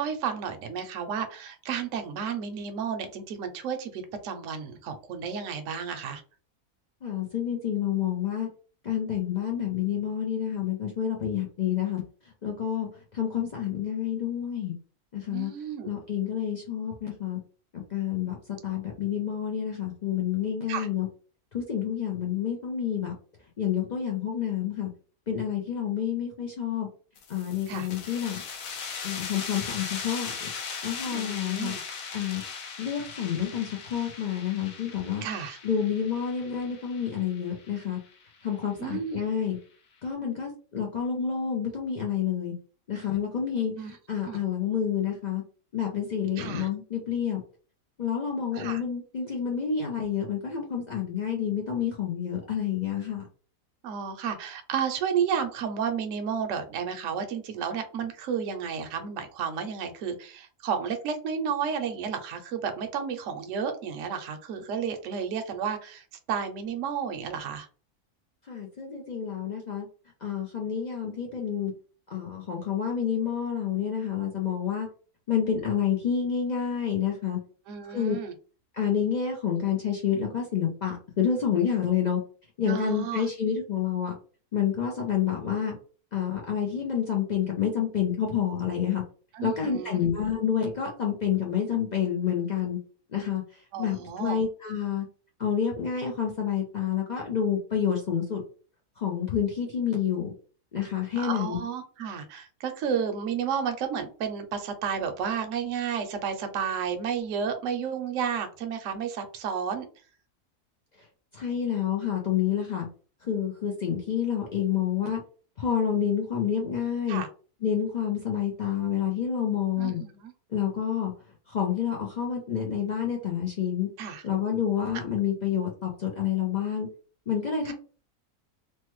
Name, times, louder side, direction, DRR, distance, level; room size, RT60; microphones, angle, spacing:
voice 1, 0.0-6.2 15.3-15.9 20.7-20.9 27.7-27.9 31.1-31.8 35.2-35.6 38.8-39.2 43.8-43.9 44.2-44.4 46.4-46.7 48.5-48.8 53.8-67.7 77.7-78.3 82.6-83.3 89.3-90.0 93.7-94.4 101.2-109.9 117.1-117.3 119.8-120.3 124.0-124.3 127.7-127.8, right 7 dB, 70° right, 6 dB, 0.9 m, -32 dB
voice 2, 7.0-8.5 8.8-12.0 12.4-14.7 15.1-15.5 15.8-17.4 17.7-18.4 18.6-21.1 21.5-23.2 23.6-24.9 25.3-26.9 27.3-28.4 29.0-30.5 30.8-31.7 32.1-32.4 32.8-35.2 35.6-38.0 38.4-39.6 40.0-42.5 42.9-45.4 45.7-47.4 48.0-53.3 68.5-69.9 70.2-71.7 72.1-74.9 75.3-77.4 77.8-78.2 78.7-82.2 82.6-84.1 84.5-85.7 86.1-89.0 89.4-92.8 93.1-93.4 93.8-95.1 95.4-98.4 99.0-100.3 100.7-101.6 111.3-112.9 113.2-115.2 115.6-117.2 117.6-120.0 120.5-121.1 121.5-123.9 124.2-126.9 127.3-127.7, left 8 dB, 70° left, 0 dB, 0.4 m, -28 dB
sound 1, 27.2-38.5, left 5 dB, 90° left, 1.2 m, -39 dB
3.1 x 2.2 x 3.0 m, 0.38 s
omnidirectional pair, 1.6 m